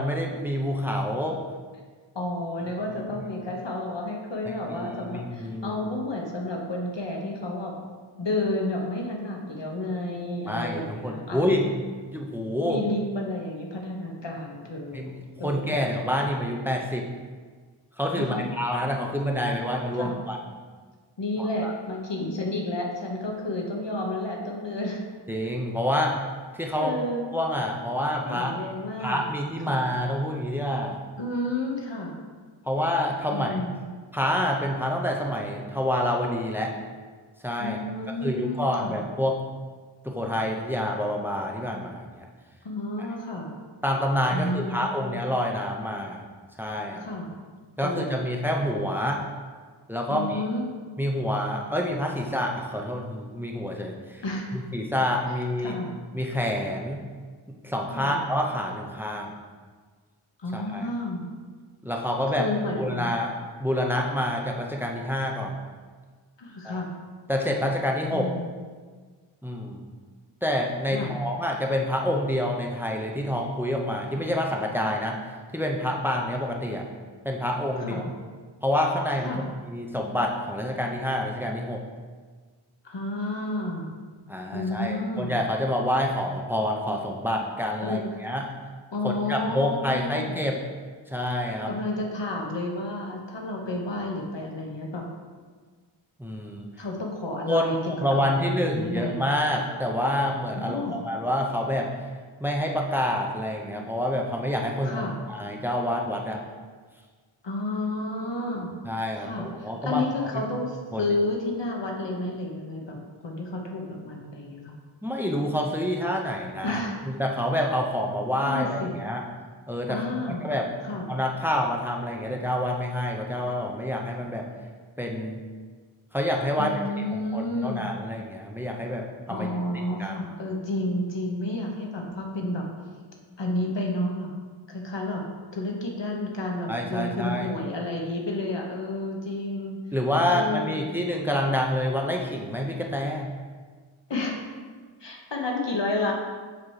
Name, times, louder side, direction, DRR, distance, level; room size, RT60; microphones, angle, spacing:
voice 1, 0.0-1.4 4.5-5.8 10.5-11.7 12.0-12.8 14.9-15.1 15.4-17.1 18.0-20.4 21.4-21.7 25.3-26.2 26.6-27.0 27.3-28.6 29.0-31.0 32.6-33.6 34.1-36.7 37.4-37.8 38.2-39.4 40.0-42.2 43.8-46.2 46.6-47.1 47.8-49.2 49.9-50.4 51.0-54.2 54.5-55.8 56.1-57.0 57.6-59.3 60.5-60.9 61.8-62.5 62.8-65.5 66.6-66.8 67.3-68.3 69.4-69.9 70.4-75.2 75.5-76.8 77.2-78.0 78.6-81.8 84.3-88.5 89.0-90.6 91.1-91.7 96.2-96.7 97.5-101.9 102.4-106.4 108.8-110.0 110.3-110.4 110.9-111.2 115.0-116.8 117.1-119.2 119.7-120.0 120.3-120.7 121.1-124.5 125.0-125.5 126.1-126.8 127.3-129.5 130.0-130.1 136.7-137.5 139.9-143.3, left 1 dB, 5° right, 0 dB, 0.7 m, -27 dB
voice 2, 2.1-7.9 8.2-11.4 12.6-15.1 15.4-15.8 18.2-18.5 20.0-20.2 21.2-25.0 26.7-27.2 28.2-29.2 29.7-29.8 31.2-32.1 33.3-33.8 37.6-39.0 42.6-43.6 44.3-45.2 47.0-47.3 47.8-48.1 50.1-50.6 54.2-54.5 55.6-55.9 57.9-58.2 60.4-61.3 62.4-63.1 66.4-66.9 68.1-68.5 70.9-71.1 77.8-78.1 79.2-79.4 82.8-83.9 84.5-85.3 87.8-88.1 88.9-90.4 91.7-95.0 96.8-97.8 98.1-99.2 100.6-101.0 104.8-105.2 107.4-108.7 109.2-114.7 116.6-117.0 118.4-118.9 119.9-120.4 120.8-121.0 126.6-127.9 129.3-132.7 133.4-134.3 134.7-135.2 135.5-139.8 140.3-140.9 144.1-144.4 145.0-146.1, left 2 dB, 60° left, 0 dB, 1.2 m, -31 dB
7.4 x 3.0 x 4.8 m, 1.5 s
wide cardioid pair, 60°, 48 cm